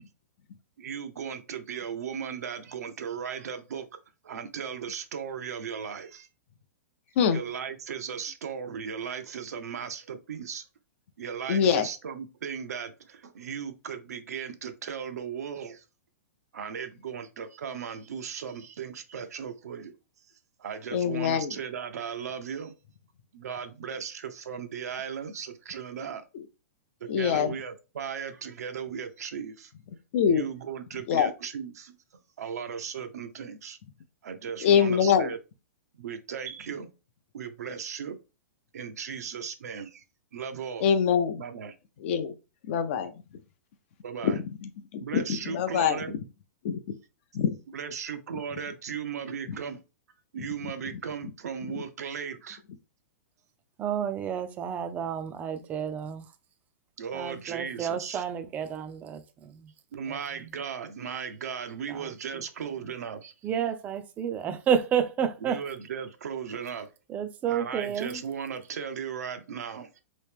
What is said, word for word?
you're going to be a woman that's going to write a book and tell the story of your life. Hmm. Your life is a story. Your life is a masterpiece. Your life yes. is something that you could begin to tell the world, and it's going to come and do something special for you. I just Amen. want to say that I love you. God bless you from the islands of Trinidad. Together yes. we aspire, together we achieve. Mm. You're going to be yes. achieve a lot of certain things. I just Amen. want to say we thank you. We bless you. In Jesus' name. Love all. Amen. Bye-bye. Yeah. Bye-bye. Bye-bye. Bless you, Bye-bye. Claudette. Bless you, Claudette. You might become, you might become from work late. Oh, yes, I had, um, I did, uh, oh, Jesus. I was trying to get on, but... Um, my God, my God, we was just closing up. Yes, I see that. We was just closing up. That's okay. And I just want to tell you right now,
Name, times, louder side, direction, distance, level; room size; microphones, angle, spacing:
voice 1, 0.8-3.9 4.2-6.3 7.3-10.6 11.2-15.8 16.5-19.9 20.6-22.7 23.3-26.2 27.0-29.7 30.2-32.0 32.4-33.8 34.2-35.4 36.0-36.9 37.3-38.2 38.7-40.0 40.3-40.9 41.4-41.7 44.0-44.4 45.0-46.2 47.7-49.8 50.3-52.6 57.0-58.2 59.9-63.3 65.4-66.9 67.5-70.0, right 7 dB, 85° right, 0.6 m, -36 dB
voice 2, 11.5-11.9 20.9-21.5 26.3-26.4 27.1-27.5 30.1-30.4 31.1-31.3 34.6-35.3 40.8-41.4 42.0-42.3 42.7-43.1 44.2-46.0 46.6-46.8 47.3-47.6 49.5-49.6 51.7-51.8, left 7 dB, 50° left, 0.5 m, -24 dB
voice 3, 53.8-56.3 57.1-59.7 60.1-60.5 61.9-62.4 63.4-65.6 67.1-68.2, right 8 dB, 20° right, 0.4 m, -31 dB
3.0 x 2.8 x 3.4 m
hypercardioid pair, 145°, 8 cm